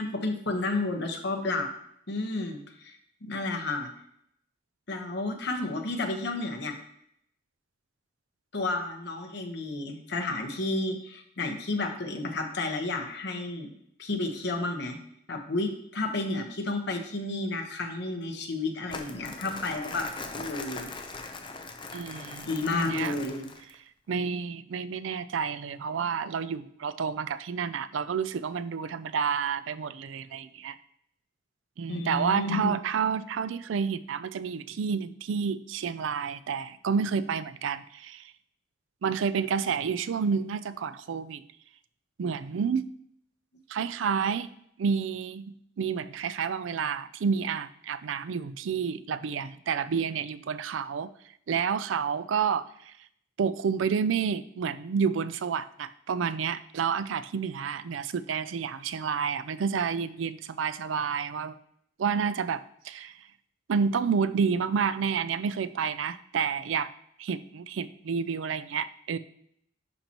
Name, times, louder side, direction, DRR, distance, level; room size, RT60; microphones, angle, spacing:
voice 1, 0.0-1.7 2.1-3.9 4.9-6.8 8.5-13.7 14.0-15.0 15.3-20.0 20.3-20.9 22.4-23.5 31.9-32.8, left 2 dB, 60° left, 4 dB, 1.1 m, -31 dB
Crumpling crinkling, 18.9-23.8, left 3 dB, 25° left, 0.6 m, -40 dB
voice 2, 21.9-22.5 22.8-23.2 24.1-30.8 31.8-38.2 39.0-41.4 42.2-42.9 43.7-44.5 44.8-51.1 51.5-52.9 53.4-61.5 62.0-63.1 63.7-66.9 67.2-69.2, right 6 dB, 85° right, 14 dB, 0.4 m, -29 dB
10.5 x 4.3 x 2.9 m, 0.70 s
head